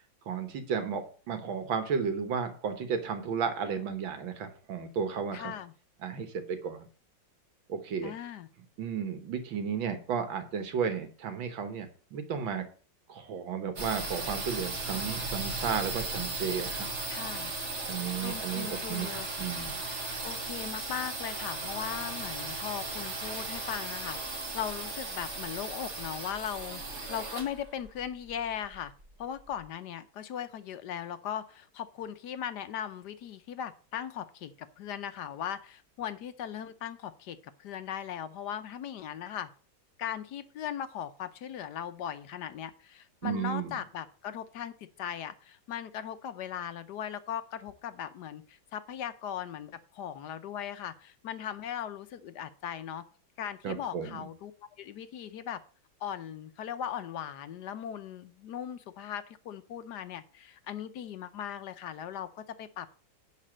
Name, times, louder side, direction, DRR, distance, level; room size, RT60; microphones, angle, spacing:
voice 1, 0.3-5.5 6.0-6.9 7.7-8.1 8.8-12.6 13.1-16.9 17.9-19.8 43.2-43.8 53.6-54.2, right 6 dB, 90° right, 8 dB, 2.0 m, -33 dB
voice 2, 5.3-5.7 8.0-8.5 17.1-17.5 18.2-19.3 20.2-26.8 27.1-28.9 29.2-39.5 40.0-53.0 53.4-54.5 54.8-55.6 56.0-62.9, left 9 dB, 65° left, 11 dB, 1.2 m, -38 dB
sound 1, 13.8-29.4, right 3 dB, 35° right, 2.2 m, -36 dB
11.0 x 4.2 x 7.3 m, 0.40 s
omnidirectional pair, 2.1 m